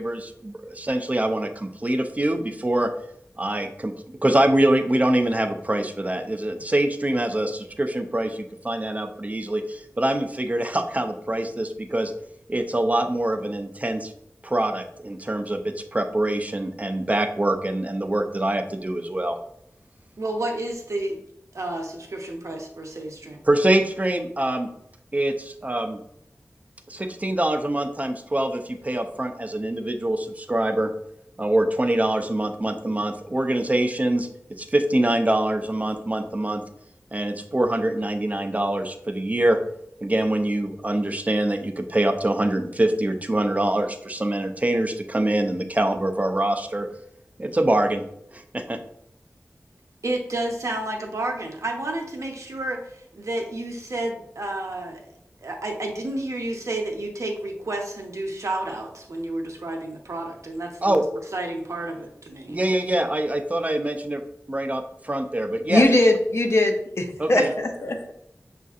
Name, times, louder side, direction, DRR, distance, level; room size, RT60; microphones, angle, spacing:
voice 1, 0.0-2.9 3.4-12.1 12.5-14.1 14.4-19.4 23.5-24.7 25.1-26.0 26.9-30.9 31.4-36.6 37.1-39.6 40.0-46.9 47.4-48.0 48.3-48.8 60.8-61.0 62.5-64.2 64.5-65.8 67.2-67.5, right 1 dB, 25° right, 6 dB, 0.4 m, -24 dB
voice 2, 20.2-21.2 21.5-23.4 50.0-55.0 55.4-61.0 61.3-62.6, right 2 dB, 70° right, 2 dB, 0.8 m, -31 dB
voice 3, 65.7-68.1, left 1 dB, 55° left, 4 dB, 0.6 m, -20 dB
6.3 x 2.6 x 2.4 m, 0.74 s
wide cardioid pair, 75°, 5 cm